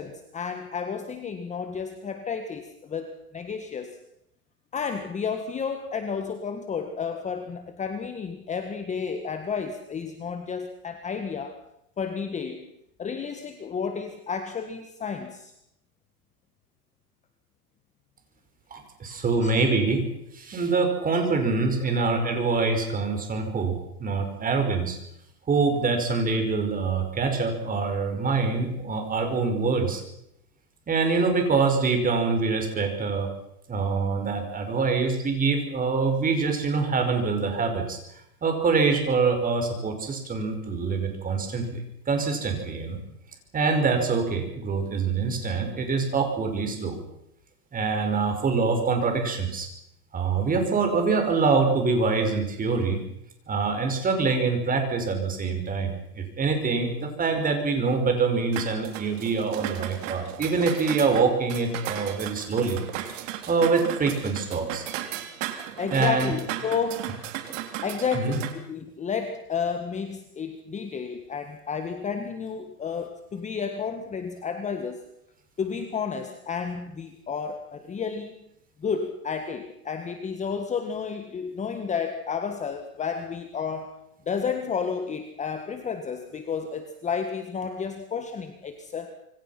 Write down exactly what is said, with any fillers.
And I was thinking not just hepatitis with negations. And we are feared and also comfort uh, for n- convening everyday advice is not just an idea for detail. Realistic what is actually science. So maybe the confidence in our advice comes from hope, not arrogance. Hope that someday we'll uh, catch up our mind, uh, our own words. And you know, because deep down we respect uh, uh, that advice we give, uh, we just you know haven't built the habits, a courage, or a support system to live it constantly, consistently. You know, and that's okay. Growth isn't instant; it is awkwardly slow and uh, full of contradictions. Uh, we are for, we are allowed to be wise in theory uh, and struggling in practice at the same time. If anything, the fact that we know better means and we we are on the right path, even if we are walking it uh, very slowly uh, with frequent stops. And Exactly. So exactly. Mhm. Let uh, makes it detailed, and I will continue uh, to be a confidence advisor. To be honest, and we are really good at it. And it is also knowing, knowing that ourselves when we are doesn't follow it uh, preferences because its life is not just questioning. It's uh,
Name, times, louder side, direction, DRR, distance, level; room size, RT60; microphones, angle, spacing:
voice 1, 0.0-4.0 4.7-11.6 12.0-12.7 13.0-15.5 19.1-19.6 65.8-67.1 67.8-75.1 75.6-78.4 78.8-83.9 84.2-89.1, left 6 dB, 15° left, 7 dB, 1.7 m, -31 dB
voice 2, 18.7-20.0 20.3-25.0 25.5-30.0 30.9-33.3 33.7-38.0 38.4-43.0 43.5-47.0 47.7-49.7 50.1-53.0 53.5-62.8 63.5-64.8 65.9-66.3 68.1-68.4, right 4 dB, 15° right, 5 dB, 5.5 m, -25 dB
sound 1, 58.5-68.5, right 12 dB, 50° right, 3.6 m, -35 dB
27.0 x 24.5 x 5.9 m, 0.80 s
hypercardioid pair, 135°, 47 cm